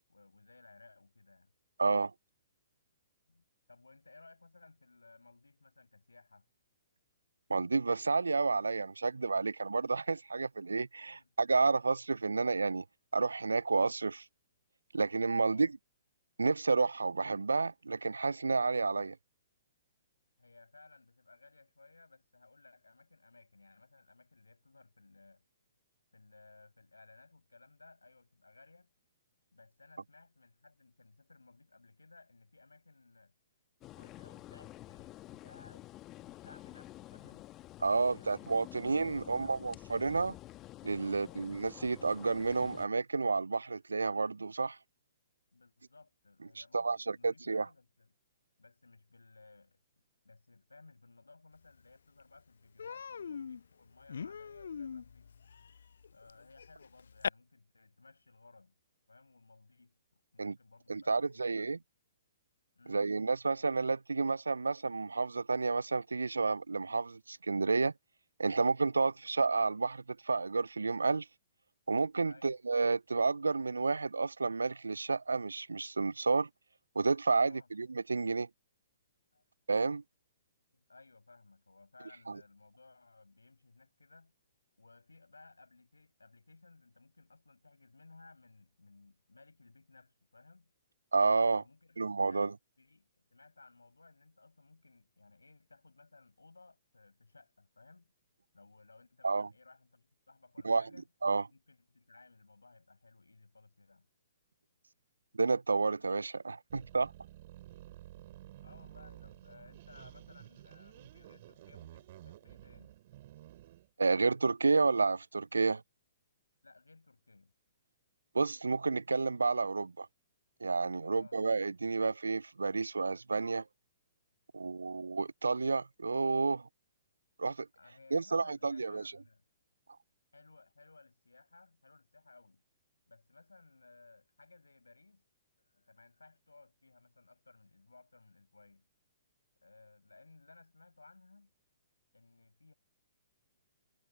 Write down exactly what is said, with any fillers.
و- وزي العراق وكده يعني. اه. طب وانت ايه رأيك مثلا في المالديف مثلا كسياحة؟ مالديف بس عالية قوي عليا، انا مش هكدب عليك، انا برضه عايز حاجة في الايه، حاجة اعرف اصرف ان انا يعني اروح هناك واصرف. لكن المالديف نفسي اروحها وبحبها، لكن حاسس انها عالية عليا. هي فعلا بتبقى غالية شوية، بس هقول لك اماكن اماكن يعني مثلا الاماكن اللي هي بتظهر في ال في ال في الاعلانات والكلام ده، ايوه بتبقى غالية. بس انا سمعت من حد اللي كان مسافر المالديف قبل كده ان في اماكن يعني اه، بتاعت مواطنين هم موفرينها لل... للناس تيجي تأجر منهم اماكن، وعلى البحر تلاقيها برضه، صح؟ بالظبط. هي مش تبع برضو شركات نظيفة، سياحة. بس بس مش بال بس فاهم مش بالنظافة مثلا اللي هي بتظهر بقى في الفيديوهات في المالديف، والمية العذبة والكلام من دي. فهي حلوة برضو يعني، ممكن ت- تمشي الغرض، فاهم. والمالديف انت ممكن برضو انت عارف زي تمشي. ايه؟ زي مم. الناس مثلا اللي بتيجي مثلا مثلا من محافظة تانية، مثلا بتيجي شبه لمحافظة اسكندرية. انت ممكن تقعد في شقة على البحر، تدفع ايجار في اليوم ألف، وممكن ت- ايوه. تأجر من واحد اصلا مالك للشقة، مش مش سمسار، وتدفع عادي اه. في اليوم ميتين جنيه. فاهم؟ ايوه فاهمك. هو فعلا الموضوع بيمشي هناك كده. وفي بقى ابلكيشنز انت ممكن اصلا تحجز منها من من مالك البيت نفسه، فاهم. اه، وممكن حلو الموضوع سمعت ده. في سمعت عن موضوع ان انت اصلا ممكن يعني ايه تاخد مثلا اوضه في في شقه، فاهم. لو لو انت اه، مثلا ايه رايح انت صاحبك ولا حاجه، لوحدي، اه. ممكن تتعامل، الموضوع هيبقى حلو ايزي خالص يعني. الدنيا اتطورت يا باشا. صح. اه والله. طب آه، انت مثلا آه، سافرت تركيا قبل كده؟ آه، غير تركيا ولا في تركيا؟ لا غير تركيا. بص، ممكن نتكلم بقى على اوروبا. يعني اه. اوروبا بقى، اديني بقى في ايه، في باريس واسبانيا وايطاليا. يوه، رحت. آه، هي نفسي اروح فعلا هي ايطاليا يا باشا. فعلا حلوه حلوه للسياحه، حلوه للسياحه قوي. بس مثلا آه، حاجه زي باريس، انت ما ينفعش تقعد فيها مثلا اكتر من اسبوع، اكتر من اسبوعين. آه، لان اللي انا سمعته عنها ان فيها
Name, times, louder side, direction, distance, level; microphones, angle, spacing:
voice 1, 0.1-1.5 3.3-6.5 11.1-11.3 15.4-15.7 20.4-25.4 26.1-28.9 29.5-33.3 33.9-35.9 36.3-37.5 38.1-40.0 41.0-41.4 45.5-48.1 48.6-49.8 50.2-55.3 56.1-58.7 59.1-61.8 62.7-63.1 69.1-69.3 72.2-72.6 77.4-77.7 79.3-79.4 80.7-84.3 84.8-90.7 91.5-98.1 98.5-101.1 101.5-104.1 108.6-113.0 116.6-117.5 121.0-121.4 127.8-129.4 130.3-132.6 133.1-135.2 135.7-138.9 139.6-141.5 142.1-142.7, left 3 dB, 85° left, 6.2 m, -60 dB
voice 2, 1.8-2.1 7.5-12.8 13.1-14.2 14.9-15.7 16.4-19.2 37.8-40.3 40.8-44.8 46.6-47.7 60.4-60.6 60.9-61.8 62.9-67.9 68.4-71.3 71.9-76.5 77.0-78.5 79.7-80.0 82.3-82.4 91.1-91.6 92.0-92.5 99.2-99.5 100.6-100.9 101.2-101.4 105.4-107.1 114.0-115.8 118.3-120.1 120.6-123.6 124.5-126.7 127.4-127.7 128.1-129.1, right 4 dB, 80° right, 0.4 m, -30 dB
sound 1, 33.8-42.9, left 16 dB, 25° left, 1.3 m, -50 dB
Human voice, 51.8-51.9 52.2-52.4 52.8-57.3, left 6 dB, 65° left, 0.3 m, -42 dB
sound 2, 106.7-113.9, right 14 dB, 45° right, 4.2 m, -53 dB
figure-of-eight pair, 125°, 0 cm